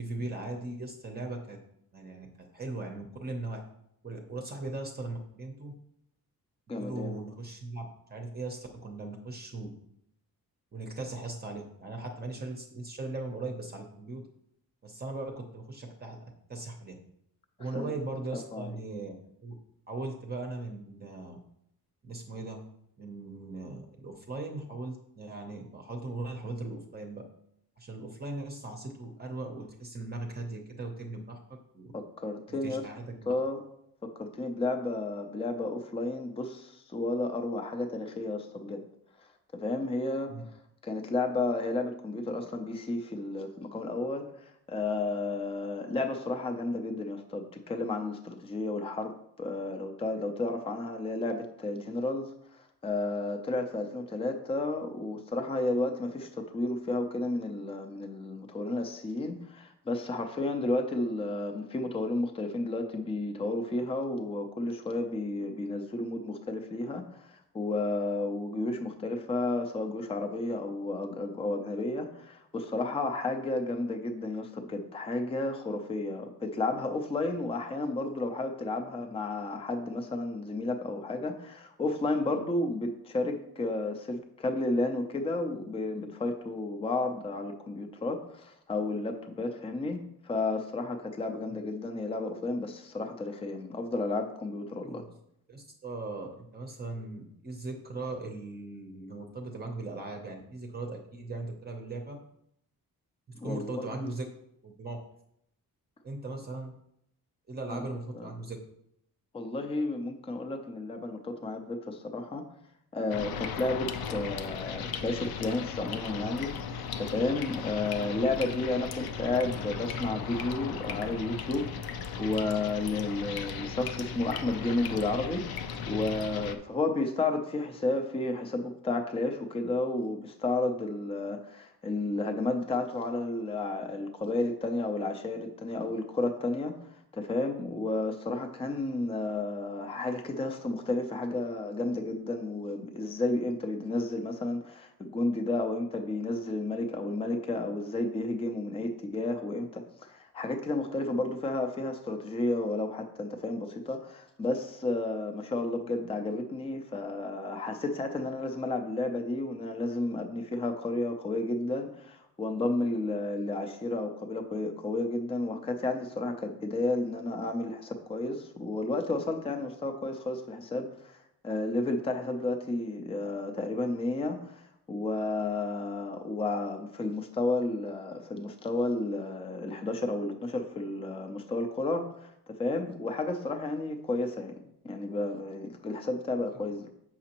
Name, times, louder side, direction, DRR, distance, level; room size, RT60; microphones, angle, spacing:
voice 1, 0.0-1.6 1.9-2.3 2.5-3.6 4.0-5.7 6.8-7.8 8.1-9.7 10.7-14.2 14.8-16.2 16.5-16.9 17.6-19.1 19.4-19.5 19.9-21.4 22.0-22.6 23.0-27.2 27.8-31.9 32.5-33.3 40.3-40.4 94.8-95.1 95.5-102.2 103.3-104.3 104.6-105.0 106.0-106.7 107.5-108.6, right 2 dB, 25° right, 2 dB, 0.7 m, -39 dB
voice 2, 6.7-7.2 17.7-17.9 18.3-18.7 31.9-32.8 33.3-33.6 34.0-38.8 39.2-40.4 40.8-95.0 103.4-104.1 107.7-107.8 108.1-108.3 109.3-112.5 112.9-116.5 117.0-121.7 122.2-125.4 125.9-184.5 184.8-186.9, left 2 dB, 15° left, 5 dB, 0.5 m, -32 dB
sound 1, 113.1-126.6, left 7 dB, 75° left, 0.6 m, -37 dB
7.4 x 5.9 x 2.9 m, 0.74 s
wide cardioid pair, 180°, 37 cm